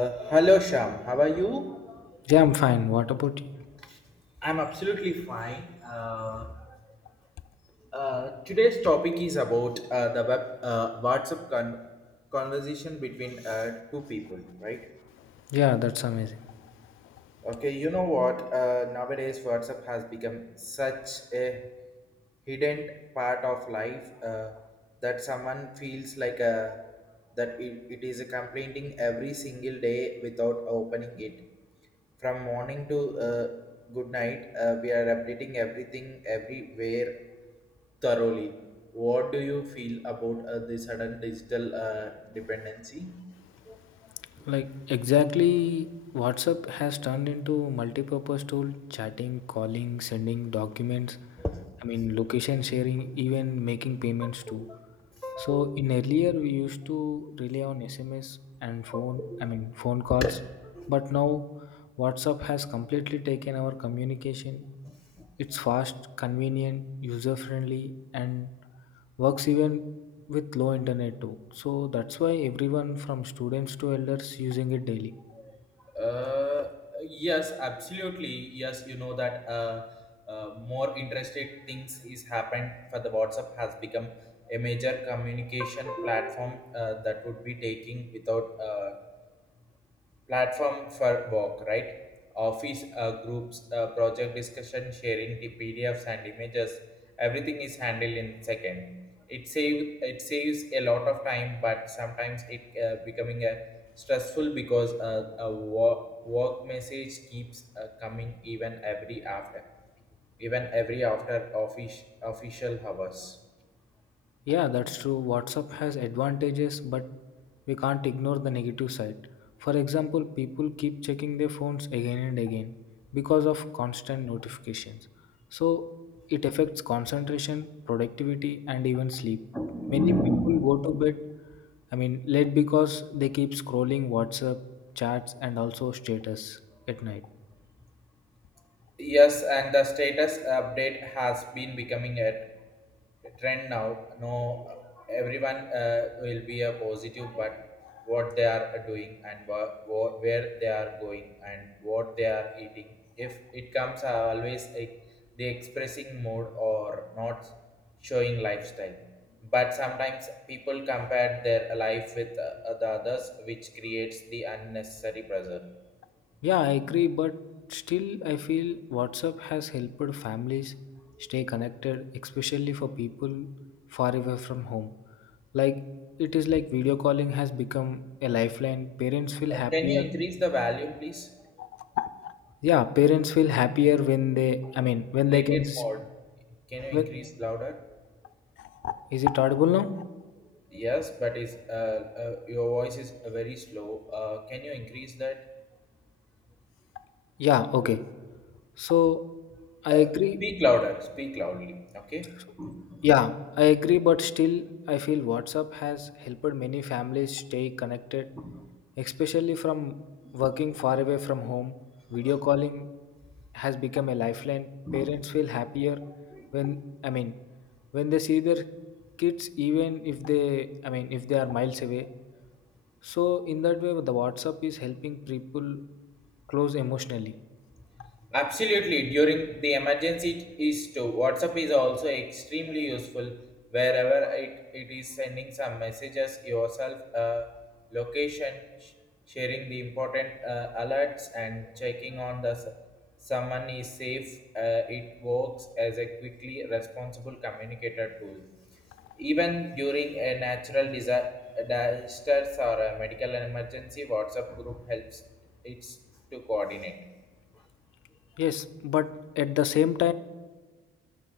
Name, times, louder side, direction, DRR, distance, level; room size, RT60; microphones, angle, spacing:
voice 1, 0.0-2.1 3.8-4.0 4.4-6.8 7.9-11.8 12.3-14.8 17.4-21.7 22.5-24.6 25.0-26.8 27.3-31.3 32.2-33.5 33.9-37.2 38.0-38.6 38.9-43.2 43.7-43.8 44.4-44.5 51.4-51.5 54.2-54.8 55.2-55.8 58.9-59.5 60.2-60.3 60.8-60.9 64.8-65.3 75.4-75.5 75.9-79.9 80.3-84.1 84.5-89.0 90.3-91.9 92.3-96.8 97.2-99.0 99.3-103.6 104.0-109.6 110.4-113.4 129.5-130.7 139.0-142.5 143.4-147.7 148.1-152.9 153.2-154.9 155.4-157.5 158.0-159.0 159.5-165.7 171.2-171.3 179.5-181.4 185.3-186.0 186.7-187.8 190.7-195.4 197.9-198.0 199.9-200.1 200.4-202.3 202.6-203.1 208.4-208.6 210.3-210.5 212.2-212.3 214.9-215.1 216.3-216.7 228.3-233.4 233.7-237.5 237.9-238.9 239.3-242.7 243.2-248.5 249.2-255.2 255.6-256.0 256.3-257.0, left 1 dB, ahead, 5 dB, 0.5 m, -30 dB
voice 2, 2.3-3.4 15.5-16.4 44.5-45.9 46.1-51.2 51.8-54.7 55.4-60.3 60.9-61.4 62.0-64.6 65.4-65.9 66.2-68.5 69.2-69.8 70.3-75.1 114.5-117.0 117.7-119.1 119.6-122.7 123.1-125.0 125.5-125.8 126.3-129.4 129.9-130.2 130.5-131.1 131.9-134.6 135.0-136.6 136.9-137.2 153.2-153.3 166.4-167.3 167.7-170.7 171.3-173.5 173.9-174.9 175.5-175.8 176.2-180.1 181.6-181.7 182.0-182.3 182.6-185.8 186.9-187.1 188.6-190.0 197.4-198.0 198.8-199.2 199.8-200.4 203.0-208.3 209.0-209.9 210.3-211.7 212.1-212.9 213.5-216.0 216.5-216.8 217.0-217.3 217.9-218.6 219.2-222.1 223.0-225.8 226.5-227.3 258.4-259.1 259.4-260.1, left 11 dB, 80° left, 13 dB, 0.4 m, -27 dB
16.5 x 5.9 x 2.3 m, 1.4 s
cardioid pair, 90°, 20 cm